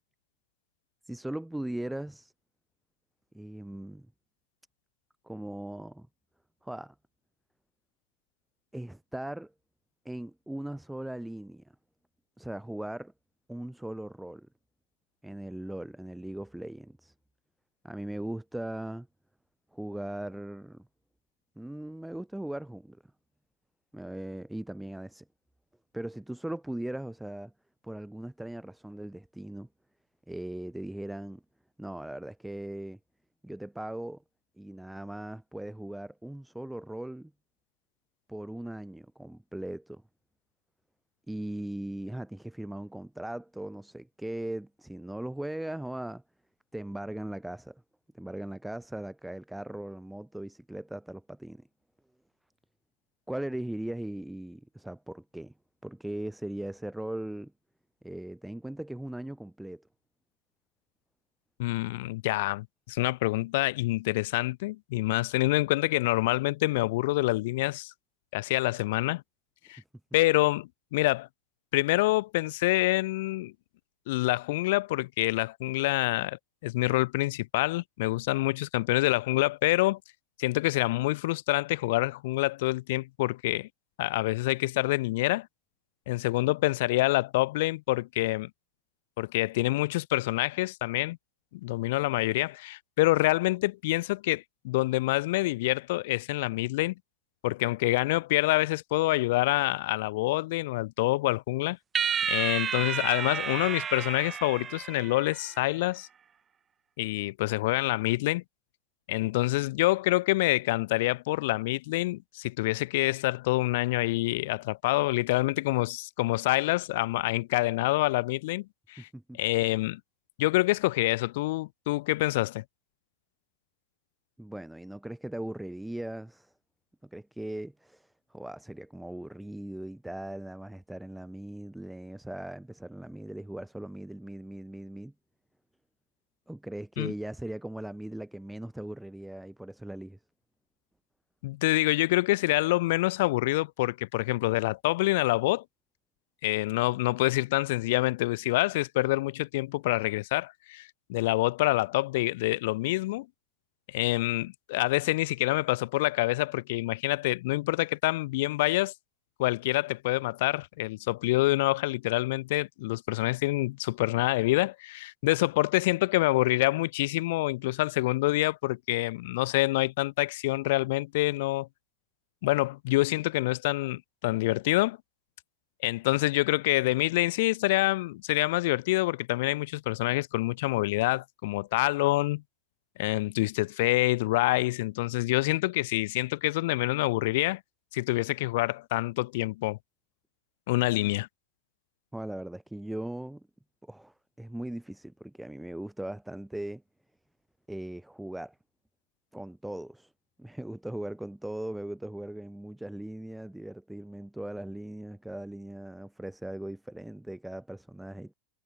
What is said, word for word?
Si solo pudieras, em, como, joda, estar en una sola línea, o sea, jugar un solo rol en el LOL, en el League of Legends. A mí me gusta jugar, mm, me gusta jugar jungla eh, y también A D C. Pero si tú solo pudieras, o sea, por alguna extraña razón del destino, eh, te dijeran, no, la verdad es que yo te pago y nada más puedes jugar un solo rol por un año completo. Y ajá, tienes que firmar un contrato, no sé qué. Si no lo juegas, joda, te embargan la casa. Te embargan la casa, la ca- el carro, la moto, bicicleta, hasta los patines. ¿Cuál elegirías y, y, o sea, por qué? ¿Por qué sería ese rol? Eh, ten en cuenta que es un año completo. Mm, ya, es una pregunta interesante y más teniendo en cuenta que normalmente me aburro de las líneas casi a la semana. Pero mira, primero pensé en la jungla porque la jungla es mi rol principal. Me gustan muchos campeones de la jungla, pero siento que será muy frustrante jugar jungla todo el tiempo porque a, a veces hay que estar de niñera. En segundo pensaría la top lane porque porque tiene muchos personajes también, domino la mayoría, pero realmente pienso que donde más me divierto es en la mid lane, porque aunque gane o pierda, a veces puedo ayudar a, a la bot lane o al top o al jungla. Eh, Entonces, además, uno de mis personajes favoritos en el LoL es Sylas y pues se juega en la mid lane. Entonces, yo creo que me decantaría por la mid lane si tuviese que estar todo un año ahí atrapado, literalmente como, como Sylas, ama- encadenado a la mid lane. Em, yo creo que escogería eso. ¿Tú, tú qué pensaste? Bueno, ¿y no crees que te aburrirías? ¿No crees que joa, sería como aburrido y tal, nada más estar en la mid lane, o sea, empezar en la mid lane y jugar solo mid, mid, mid, mid, mid? ¿O crees que Mm, ya sería como la mid la que menos te aburriría y por eso la eliges? Te digo, yo creo que sería lo menos aburrido porque, por ejemplo, de la top lane a la bot, eh, no, no puedes ir tan sencillamente. Pues, si vas, es perder mucho tiempo para regresar. De la bot para la top, de, de lo mismo. Em, A D C ni siquiera me pasó por la cabeza porque imagínate, no importa qué tan bien vayas, cualquiera te puede matar. El soplido de una hoja, literalmente, los personajes tienen súper nada de vida. De soporte siento que me aburriría muchísimo, incluso al segundo día, porque no sé, no hay tanta acción realmente, no. Bueno, yo siento que no es tan, tan divertido. Entonces yo creo que de mid lane sí estaría, sería más divertido porque también hay muchos personajes con mucha movilidad, como Talon, em, Twisted Fate, Rise. Entonces yo siento que sí, siento que es donde menos me aburriría si tuviese que jugar tanto tiempo una línea. Joa, la verdad es que yo, oh, es muy difícil porque a mí me gusta bastante eh, jugar con todos. Me gusta jugar con todos, me gusta jugar en muchas líneas, divertirme en todas las líneas, cada línea ofrece algo diferente, cada personaje.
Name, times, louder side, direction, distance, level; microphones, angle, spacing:
voice 1, 1.1-2.3 3.3-4.1 5.2-6.1 6.6-6.9 8.7-9.5 10.0-11.6 12.4-13.1 13.5-14.5 15.2-17.1 17.8-19.1 19.7-20.9 21.6-23.0 23.9-25.2 25.9-27.5 27.8-29.7 30.3-31.4 31.8-33.0 33.4-34.2 34.6-37.3 38.3-40.0 41.3-46.2 46.7-47.8 48.1-51.7 53.3-55.5 55.8-57.5 58.0-59.9 119.0-119.4 124.4-126.5 127.1-135.1 136.5-140.2 192.1-193.5 193.8-196.8 197.7-198.6 199.3-200.1 200.4-208.3, right 1 dB, 5° right, 1.6 m, -39 dB
voice 2, 61.6-67.9 68.3-69.2 69.7-69.8 70.1-71.3 71.7-73.5 74.1-80.0 80.4-83.7 84.0-85.5 86.1-88.5 89.2-91.2 91.6-96.9 97.4-101.8 102.2-106.1 107.0-108.4 109.1-119.1 119.4-120.0 120.4-122.6 137.0-137.1 141.4-145.6 146.4-153.3 153.9-158.9 159.4-171.7 172.4-175.0 175.8-182.4 183.0-187.6 187.9-189.8 190.7-191.3, left 19 dB, 50° left, 0.5 m, -26 dB
sound 1, 102.0-105.5, right 7 dB, 20° right, 1.4 m, -31 dB
figure-of-eight pair, 90°, 0 cm